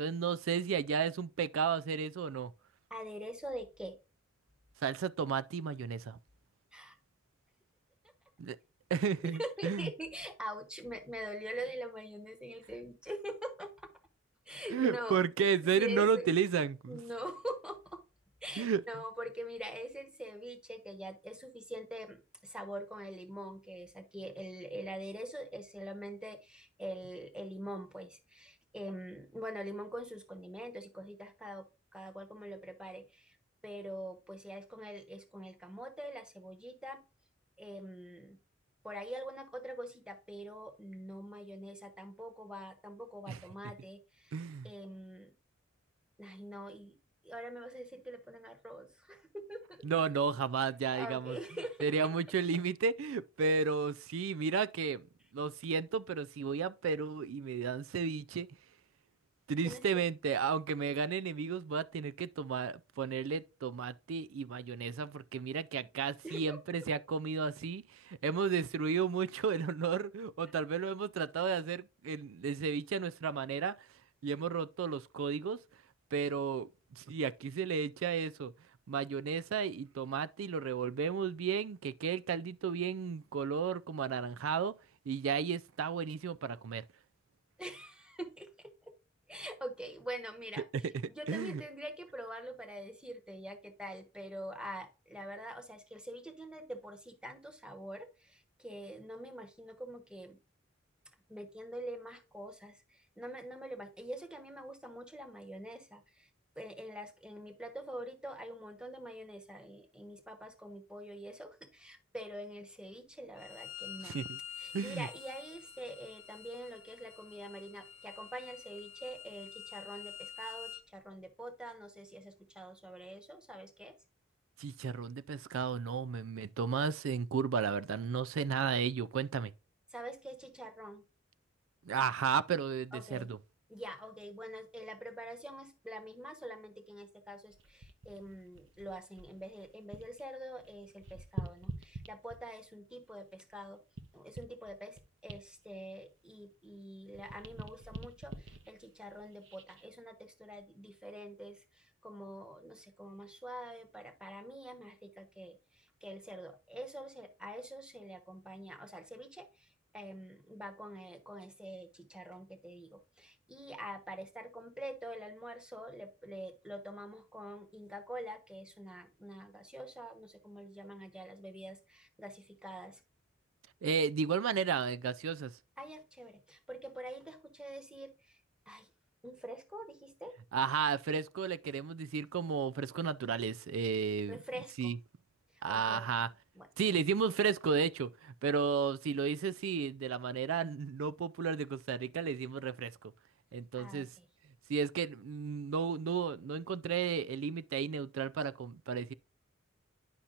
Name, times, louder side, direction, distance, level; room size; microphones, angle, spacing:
voice 1, 0.0-2.5 4.8-6.2 8.4-8.6 8.9-9.9 14.7-17.0 18.6-18.8 43.3-43.4 44.3-44.7 49.8-51.4 51.8-55.1 55.3-58.5 59.5-73.7 74.2-75.6 76.1-78.5 78.9-84.7 85.1-86.8 90.6-90.9 91.3-91.6 114.0-114.4 114.7-115.1 124.6-129.5 131.9-133.4 173.8-175.5 180.5-184.4 184.8-185.0 185.6-186.3 186.8-193.1 193.5-194.1 194.7-199.1, right 6 dB, 90° right, 0.4 m, -33 dB
voice 2, 2.9-4.0 6.7-7.0 9.4-13.7 14.5-16.3 16.9-18.0 18.4-31.7 31.9-33.4 33.6-37.0 37.6-38.4 38.8-45.3 46.2-46.9 47.2-49.8 50.9-52.0 59.6-60.0 65.8-65.9 66.2-66.6 87.6-88.9 89.3-90.9 91.1-100.4 101.3-106.3 106.6-114.2 114.6-124.0 129.9-131.0 132.9-133.3 133.7-143.8 144.1-159.7 159.9-173.0 175.8-178.1 178.7-178.9 179.2-180.3 184.3-184.9 185.7-186.1 186.5-186.7 193.8-194.2, right 1 dB, 5° right, 1.0 m, -45 dB
Bowed string instrument, 113.4-120.8, left 9 dB, 75° left, 1.0 m, -48 dB
sound 1, 137.5-140.2 140.5-142.7 143.2-146.8 147.0-149.8 150.4-150.6, right 2 dB, 70° right, 0.9 m, -47 dB
9.9 x 5.7 x 2.5 m
head